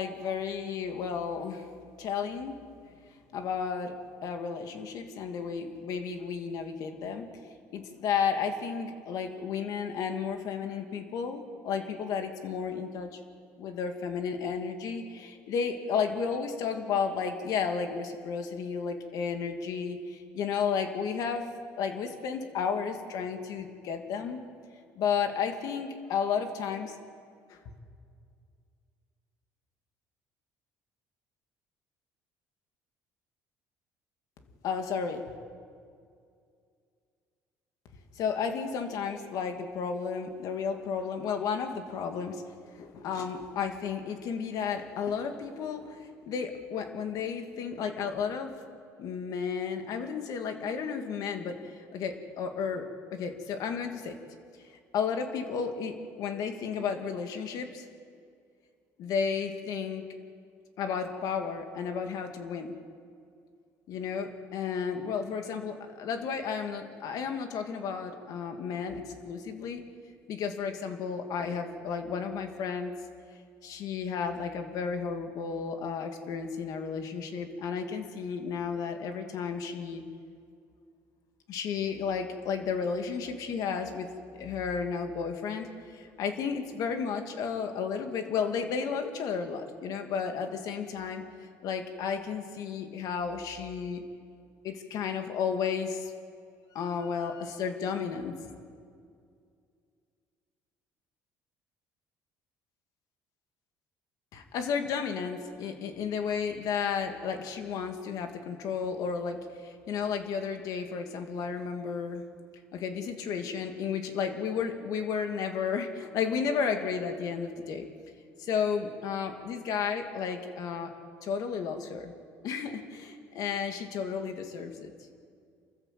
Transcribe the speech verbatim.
like very well telling about uh, relationships and the way maybe we navigate them. It's that I think like women and more feminine people, like people that it's more in touch with their feminine energy, they like we always talk about like yeah, like reciprocity, like energy, you know, like we have like we spent hours trying to get them, but I think a lot of times uh sorry. So I think sometimes like the problem, the real problem, well, one of the problems, um, I think it can be that a lot of people, they when, when they think like a lot of men, I wouldn't say like I don't know if men, but okay, or, or okay, so I'm going to say it. A lot of people, i- when they think about relationships, they think about power and about how to win, you know. And well, for example, uh, that's why i am not i am not talking about uh, men exclusively, because for example I have like one of my friends, she had like a very horrible uh, experience in a relationship, and I can see now that every time she she like like the relationship she has with her now boyfriend, I think it's very much a, a little bit, well, they, they love each other a lot, you know, but at the same time, like I can see how she, it's kind of always uh well assert dominance. Assert dominance in, in the way that like she wants to have the control, or like, you know, like the other day for example I remember, okay, this situation in which like we were we were never like we never agreed at the end of the day. So uh, this guy like uh, totally loves her and she totally deserves it.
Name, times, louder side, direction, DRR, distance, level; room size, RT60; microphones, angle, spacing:
voice 1, 0.0-1.7 2.0-2.5 3.3-3.9 4.2-7.3 7.7-13.2 13.6-21.5 21.8-24.4 25.0-27.0 27.5-27.6 34.6-35.2 38.1-42.4 42.8-48.5 49.0-54.2 54.9-57.9 59.0-60.1 60.8-62.7 63.9-69.8 70.3-72.9 73.6-80.0 81.5-84.1 84.3-91.2 91.6-94.0 94.6-96.1 96.7-98.3 104.3-112.2 112.7-117.9 118.4-120.9 121.2-122.1 122.4-124.9, left 6 dB, 65° left, 5 dB, 2.5 m, -33 dB
29.0 x 14.0 x 7.8 m, 2.3 s
cardioid pair, 110°, 7 cm